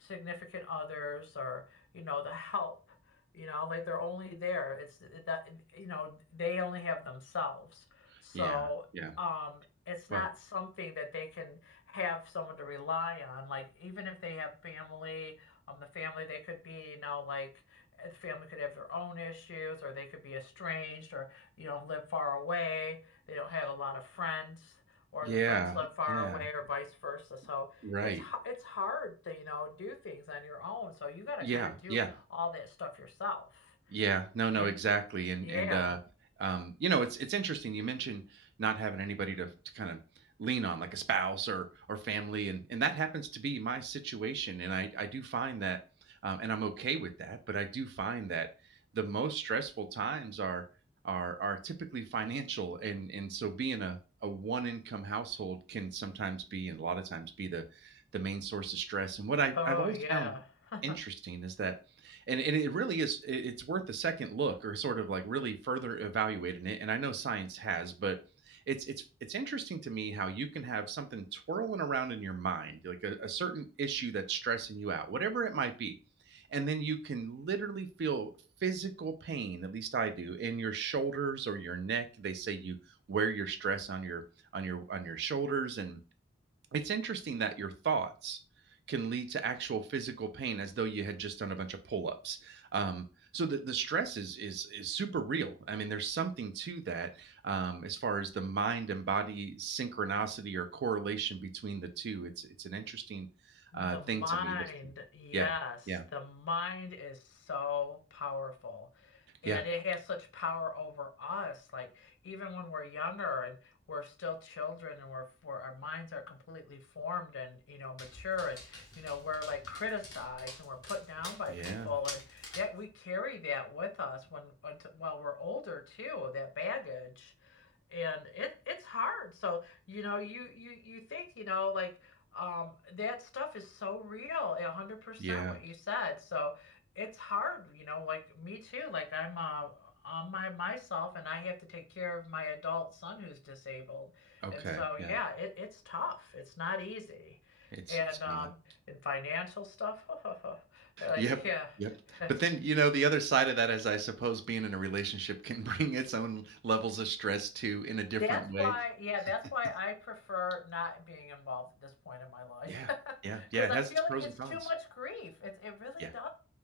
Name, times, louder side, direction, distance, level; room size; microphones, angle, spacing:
voice 1, 0.0-2.7 3.3-8.8 9.2-24.7 25.1-27.9 28.2-32.0 32.3-33.7 34.5-34.7 35.4-35.9 59.6-60.4 60.7-60.8 103.7-105.8 106.1-113.6 113.9-148.6 148.9-151.7 152.2-152.3 158.2-166.3, left 5 dB, 80° left, 0.5 m, -38 dB
voice 2, 25.2-25.8 26.1-26.4 27.8-28.2 31.4-32.2 33.9-36.0 36.4-40.0 40.4-45.8 46.1-48.5 48.9-50.6 51.0-60.3 60.8-61.8 62.0-68.2 68.5-69.0 69.3-76.0 76.3-78.3 78.6-82.8 83.1-84.2 84.5-86.0 86.7-88.4 88.9-93.1 93.3-103.3 103.7-104.5 105.3-105.5 105.9-106.0 109.5-109.6 121.5-121.9 135.2-135.6 144.4-145.2 147.7-148.0 148.3-148.5 151.0-151.4 151.8-158.7 162.7-162.9 163.2-163.8 164.1-164.7 166.0-166.1, right 5 dB, 55° right, 0.3 m, -34 dB
Dog, 118.0-122.8, left 2 dB, 20° left, 0.6 m, -48 dB
2.2 x 2.1 x 3.1 m
head